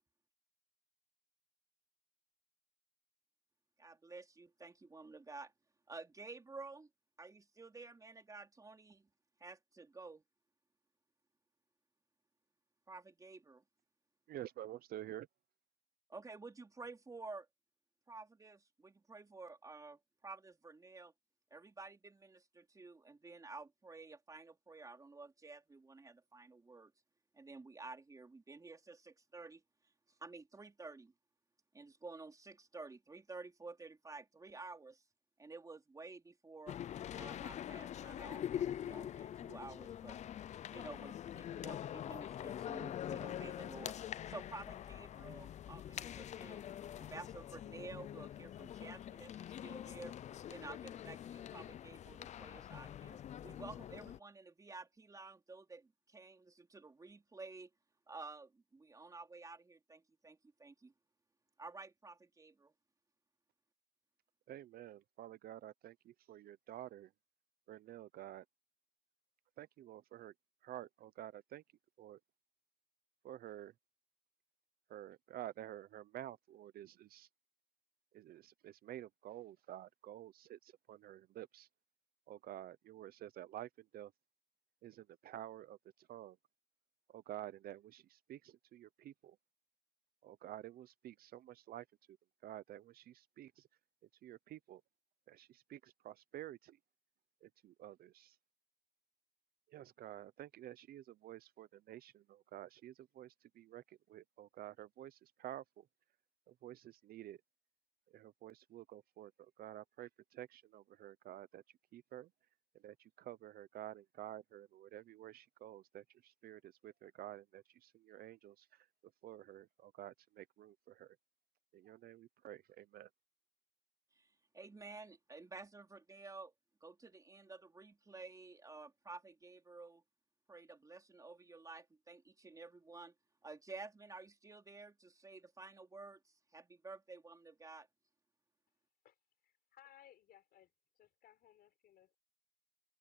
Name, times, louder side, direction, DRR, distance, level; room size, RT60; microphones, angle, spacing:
voice 1, 3.8-5.5 5.9-6.9 7.2-9.1 9.4-10.2 12.9-13.6 16.1-17.5 18.1-21.1 21.5-26.9 27.3-29.6 30.1-31.1 31.7-35.0 35.4-36.8 37.1-40.2 40.7-46.6 47.0-50.1 50.5-57.7 58.1-60.9 61.6-62.7 124.1-126.5 126.8-130.0 130.5-133.1 133.4-137.9, right 3 dB, 20° right, 3.9 m, -52 dB
voice 2, 14.3-15.3 64.5-67.1 67.7-68.4 69.6-70.3 70.6-71.6 72.0-72.2 73.2-73.7 74.9-77.3 78.1-81.7 82.3-84.1 84.8-86.4 87.1-89.4 90.2-92.2 92.4-93.7 94.2-94.8 95.3-96.8 97.4-98.4 99.7-105.9 106.5-107.4 108.1-111.6 111.9-112.3 112.7-118.9 119.2-121.2 121.7-123.1, right 13 dB, 65° right, 0.8 m, -51 dB
sound 1, 36.7-54.2, left 10 dB, 45° left, 0.5 m, -45 dB
voice 3, 139.4-142.2, left 12 dB, 65° left, 6.5 m, -63 dB
open air
cardioid pair, 110°, 17 cm